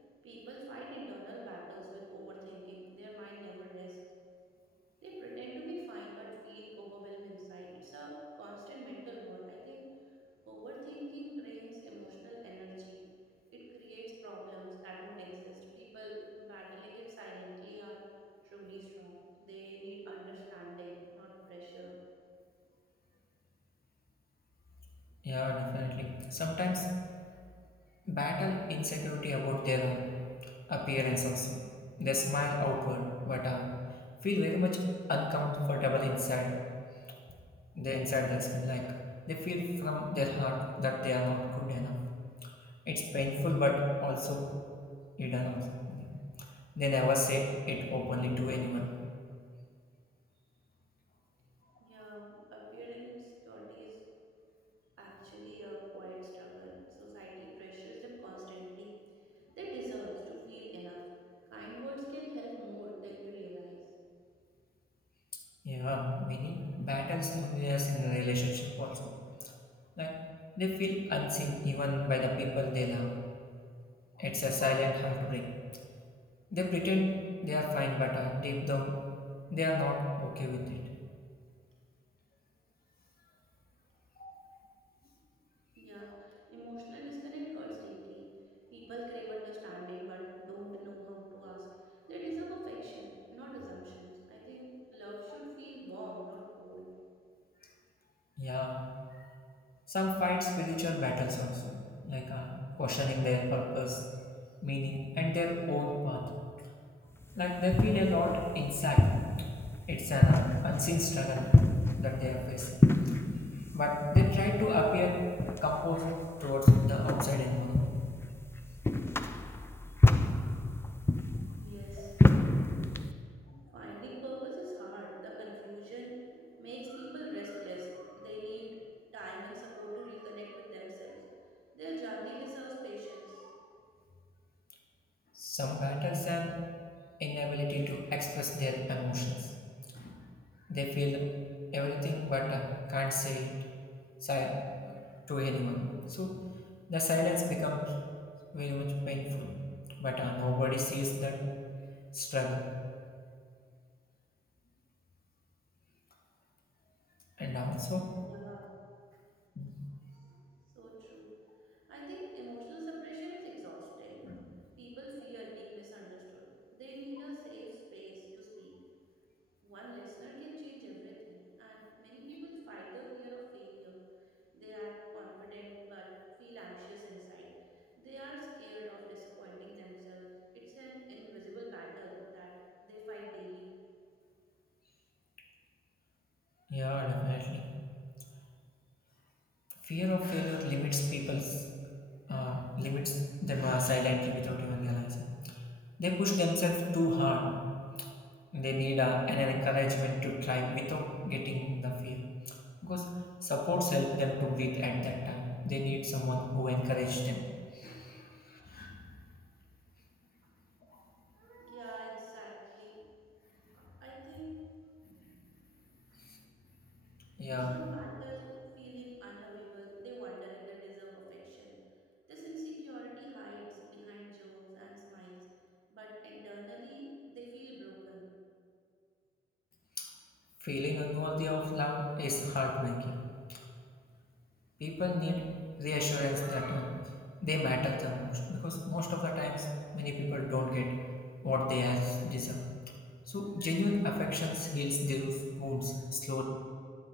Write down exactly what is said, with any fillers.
People fight internal battles with overthinking. Their mind never rests. They pretend to be fine but feel overwhelmed inside. It's a constant mental war. I think overthinking drains emotional energy. It creates problems that don't exist. People battling it silently are truly strong. They need understanding, not pressure. Yeah, definitely. Sometimes battle insecurity about their appearance also. They smile outward but uh, feel very much uncomfortable inside. They inside themselves like they feel from their heart that they are not good enough. It's painful but also hidden also. They never say it openly to anyone. Yeah, appearance dirty is actually a quiet struggle. Society pressures them constantly. They deserve to feel enough. Kind words can help more than we realize. Yeah, many battles areas in a relationship also. Like they feel unseen even by the people they love. It's a silent heartbreak. They pretend they are fine, but uh, deep down they are not okay with it. Yeah, emotional disconnect hurts deeply. People crave understanding but don't know how to ask. They deserve affection, not assumptions. I think love should feel warm, not cold. Yeah, some fight spiritual battles also, like uh, questioning their purpose, meaning, and their own path. Like they feel a lot inside. It's an unseen struggle that they are facing. But they try to appear composed towards the outside environment. Yes, finding purpose is hard. The confusion makes people restless. They need time and support to reconnect with themselves. Their journey deserves patience. Some battles have inability to express their emotions. They feel everything but uh, can't say it si- to anyone. So the silence becomes very much painful, but uh, nobody sees that struggle. And also, Yeah, so true. I think emotional suppression is exhausting. People fear being misunderstood. They need a safe space to speak. One listener can change everything, and many people fight the fear of failure. They act confident but feel anxious inside. They are scared of disappointing themselves. It's an invisible battle that they fight daily. yeah, definitely. Fear of failure limits people's uh, limits them uh, silently without even realizing. They push themselves too hard. They need uh, an encouragement to try without getting the fear. Because supports help them to breathe at that time. They need someone who encourage them. Yeah, exactly. I think some Yeah, battle feeling unlovable. They wonder if they deserve affection. This insecurity hides behind jokes and smiles, but internally they feel broken. feeling unworthy of love is heartbreaking. People need reassurance that uh, they matter the most because most of the times many people don't get what they as deserve. So genuine affections heals those wounds slowly.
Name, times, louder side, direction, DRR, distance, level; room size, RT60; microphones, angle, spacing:
voice 1, 0.2-4.0 5.0-9.9 10.5-13.0 13.5-18.0 18.4-22.0 51.8-54.0 55.0-59.0 59.6-61.0 61.5-63.9 74.1-74.4 85.8-88.3 88.7-96.9 121.6-122.3 122.9-123.2 123.7-128.8 129.1-131.4 131.7-133.5 158.2-158.7 159.1-159.2 160.1-160.4 160.7-161.3 161.7-164.2 164.8-168.7 169.6-174.0 174.5-176.1 176.4-182.5 182.8-183.7 211.3-213.0 213.7-214.6 216.1-216.2 217.6-221.8 222.3-225.4 225.9-228.3, right 1 dB, 85° right, -2 dB, 1.9 m, -46 dB
voice 2, 25.2-26.9 28.0-31.6 32.0-33.7 34.2-34.8 35.1-36.6 37.7-38.9 39.3-42.0 42.4-44.5 45.2-46.1 46.4-46.5 46.7-48.9 65.6-69.1 69.4-69.5 70.0-70.1 70.6-73.1 74.2-75.5 76.5-79.0 79.5-80.8 84.2-84.3 98.4-99.3 99.9-101.8 102.0-104.0 104.6-106.3 107.3-109.5 109.9-111.5 112.0-113.2 113.5-115.2 115.6-117.9 123.5-123.6 135.3-136.5 137.2-139.5 139.9-140.1 140.7-141.3 141.7-143.6 144.2-144.6 144.9-145.0 145.3-146.4 146.9-148.0 148.5-149.5 150.0-151.5 152.1-152.7 157.4-158.1 159.5-159.8 164.2-164.4 186.7-187.7 189.8-191.7 192.3-195.7 196.0-197.6 198.0-198.1 198.5-202.2 202.5-202.6 202.8-207.4 207.7-209.0 216.2-216.4 217.4-217.7 230.0-230.1 230.6-233.2 233.5-233.6 234.8-236.9 237.4-240.9 241.4-242.7 243.3-246.4, left 2 dB, 50° left, 2 dB, 1.6 m, -33 dB
sound 1, 107.2-123.1, left 2 dB, 10° left, 0.5 m, -28 dB
12.0 x 6.6 x 3.8 m, 2.1 s
supercardioid pair, 40°, 20 cm